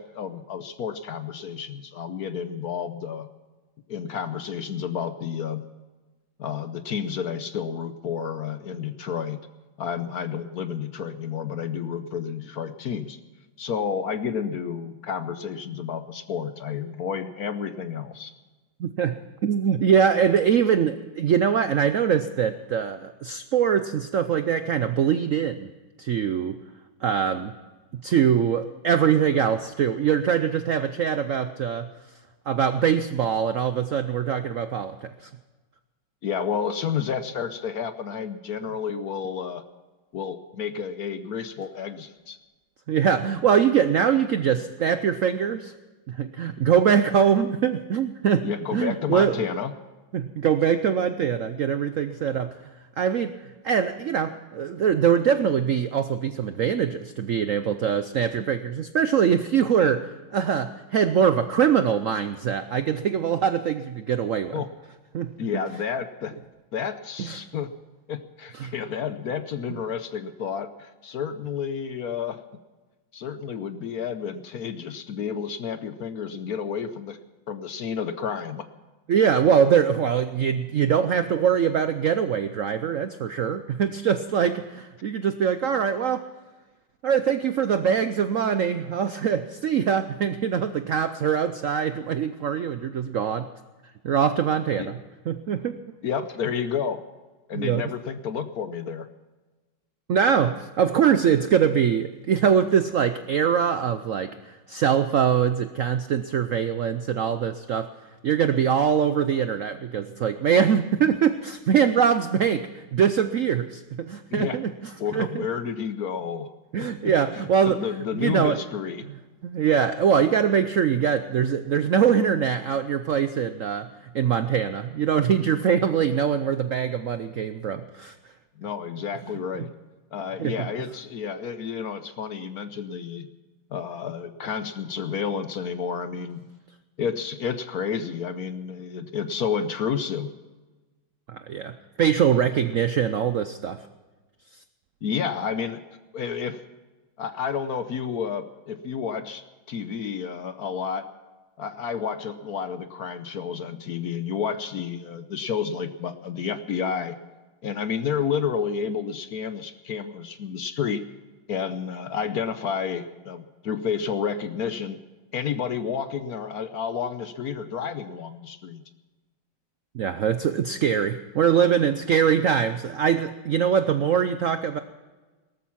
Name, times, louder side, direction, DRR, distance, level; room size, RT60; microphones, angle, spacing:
voice 1, 0.0-3.3 3.9-5.7 6.4-9.5 9.8-13.2 13.6-18.3 36.2-39.6 40.1-42.4 48.4-49.7 64.5-64.7 65.4-66.4 66.7-67.7 68.1-72.4 73.1-77.2 77.5-78.7 94.8-94.9 96.0-97.0 97.5-99.1 114.3-114.6 115.0-116.5 116.8-119.1 128.6-129.7 130.1-133.3 133.7-136.5 137.0-140.3 145.0-145.8 146.1-146.6 147.2-151.1 151.6-157.2 157.6-161.0 161.5-165.0 165.3-168.8, left 7 dB, 60° left, 11 dB, 1.1 m, -30 dB
voice 2, 18.8-25.7 26.0-26.6 27.0-27.5 28.0-31.9 32.5-35.3 42.9-45.7 46.1-48.5 48.7-49.4 50.1-52.5 53.0-53.3 53.6-64.6 65.1-65.3 67.2-67.4 68.5-68.7 79.1-86.3 87.0-93.5 94.0-95.0 95.3-95.8 97.5-97.8 100.1-107.9 108.2-114.7 115.1-115.4 116.7-117.8 118.1-118.6 119.4-123.9 124.1-128.2 129.6-129.7 130.4-130.5 141.3-143.8 169.9-174.8, right 8 dB, 70° right, 10 dB, 0.7 m, -23 dB
18.0 x 13.5 x 5.8 m, 1.2 s
omnidirectional pair, 2.1 m